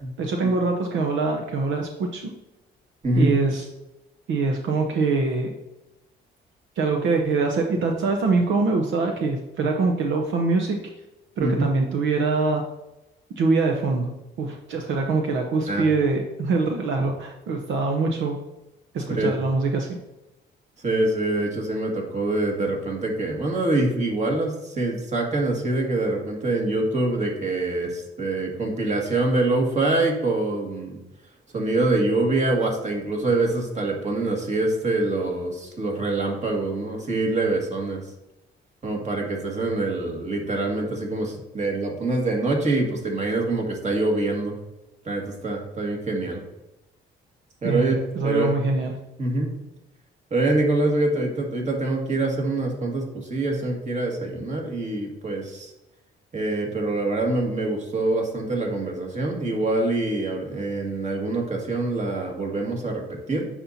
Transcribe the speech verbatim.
De hecho, tengo ratos que no la, que no la escucho y Ujú. es, y es como que, que algo que dejé de hacer. Y tal, ¿sabes también cómo me gustaba que fuera como que low fan music, pero que Ujú. también tuviera lluvia de fondo? Uf, ya esto era como que la cúspide Ah, de- del relajo. Me gustaba mucho escuchar la sí. música así. Sí, sí, de hecho sí me tocó de, de repente que, bueno, de- igual si sacan así de que de repente en YouTube de que este, compilación de lo-fi con sonido de lluvia o hasta incluso a veces hasta le ponen así este los, los relámpagos, ¿no? Así levesones, como para que estés en el, literalmente así como si de- lo pones de noche y pues te imaginas como que está lloviendo. La neta está, está bien genial. Sí, Pero, oye, es algo muy pero... genial. ujú. Oye, Nicolás, fíjate, ahorita, ahorita tengo que ir a hacer unas cuantas cosillas, tengo que ir a desayunar y pues, eh, pero la verdad me, me gustó bastante la conversación. Igual y a- en alguna ocasión la volvemos a repetir.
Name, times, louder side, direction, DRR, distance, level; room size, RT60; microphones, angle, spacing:
voice 1, 0.2-2.3 3.2-3.7 4.3-5.5 6.8-10.8 11.4-12.7 13.4-14.1 14.4-18.4 18.9-20.0 47.6-48.9, right 3 dB, 75° right, 2 dB, 0.8 m, -24 dB
voice 2, 3.0-3.4 11.4-11.6 15.7-15.9 19.1-19.3 20.8-31.0 31.5-38.0 38.8-44.6 45.1-46.4 47.6-47.9 48.2-48.5 49.2-49.5 50.3-55.7 56.3-63.5, right 2 dB, 35° right, 1 dB, 1.8 m, -25 dB
9.9 x 4.2 x 2.7 m, 0.97 s
cardioid pair, 90°, 20 cm